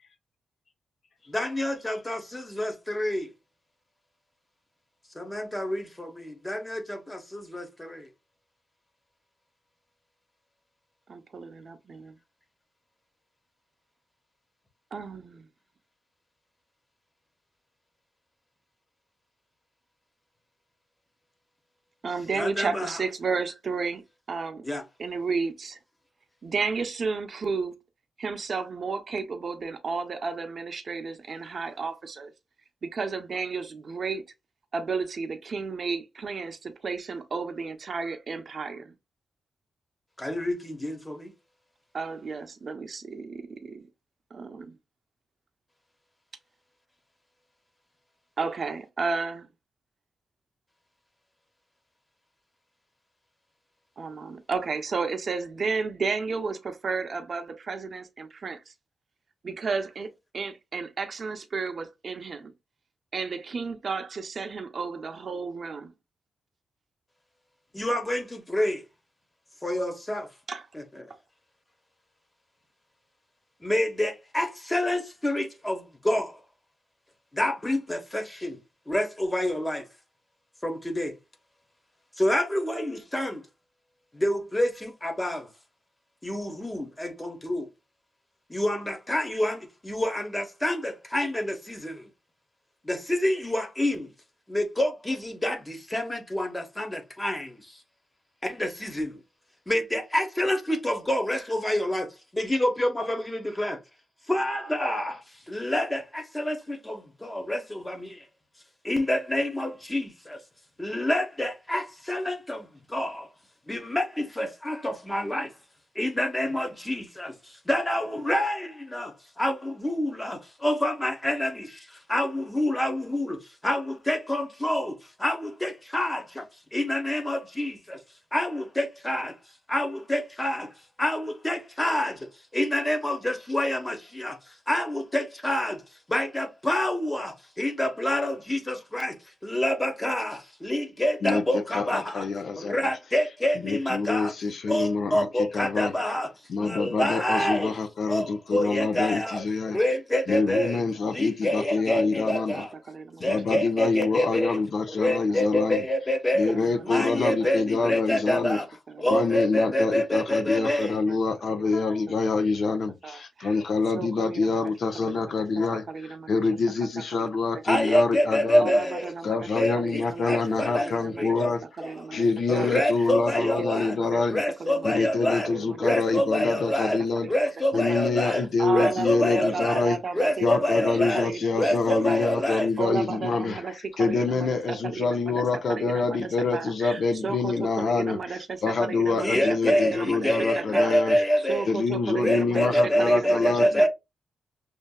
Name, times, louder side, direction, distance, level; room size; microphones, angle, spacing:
voice 1, 1.3-3.3 5.1-8.1 22.3-23.0 24.6-24.8 40.2-41.3 67.7-68.8 69.6-70.3 70.7-71.1 73.6-76.4 77.3-78.6 78.9-79.8 80.6-81.2 82.2-83.4 84.1-85.5 86.2-87.7 88.5-92.1 92.8-94.1 94.5-97.8 98.4-99.2 99.7-103.8 104.3-105.2 105.5-108.3 108.8-110.4 110.8-113.3 113.7-115.5 115.9-128.0 128.3-129.4 129.7-135.8 136.1-139.2 139.4-142.3 142.6-144.3 144.6-146.3 146.6-147.8 148.1-150.8 151.1-152.7 153.2-154.6 154.9-156.5 156.8-158.7 159.0-161.0 167.6-169.1 169.5-170.9 171.2-171.5 171.8-172.1 172.5-174.0 174.3-175.5 175.8-177.0 177.3-178.4 178.7-179.9 180.1-181.3 181.6-182.7 189.2-191.7 192.2-193.9, left 1 dB, 15° left, 1.2 m, -27 dB
voice 2, 11.1-12.2 14.9-15.5 22.0-24.0 24.3-24.7 25.0-25.8 26.4-27.7 28.2-32.3 32.8-34.2 34.7-38.9 41.9-43.8 44.3-44.8 48.4-49.5 54.0-58.6 59.4-62.5 63.1-65.9 70.5-70.7 152.0-152.1 152.4-152.5 152.9-153.4 156.5-157.5 157.8-157.9 158.4-158.5 158.9-159.2 161.1-161.2 161.5-161.8 162.4-162.5 163.0-163.6 163.9-165.4 165.9-166.4 167.0-167.3 167.9-168.1 168.6-169.5 169.7-170.4 170.8-171.4 171.8-172.3 172.5-172.7 173.4-174.2 174.6-175.0 175.4-175.9 176.3-176.6 177.2-177.3 177.9-181.8 182.0-185.4 185.7-193.9, right 4 dB, 50° right, 0.7 m, -33 dB
voice 3, 141.2-142.8 143.5-145.9 146.5-149.8 150.3-152.6 153.2-155.8 156.4-158.6 159.1-165.8 166.3-168.7 169.2-171.6 172.1-174.4 174.8-177.3 177.7-180.0 180.4-191.2 191.7-193.8, left 4 dB, 60° left, 0.8 m, -26 dB
6.4 x 2.7 x 2.3 m
cardioid pair, 100°, 0 cm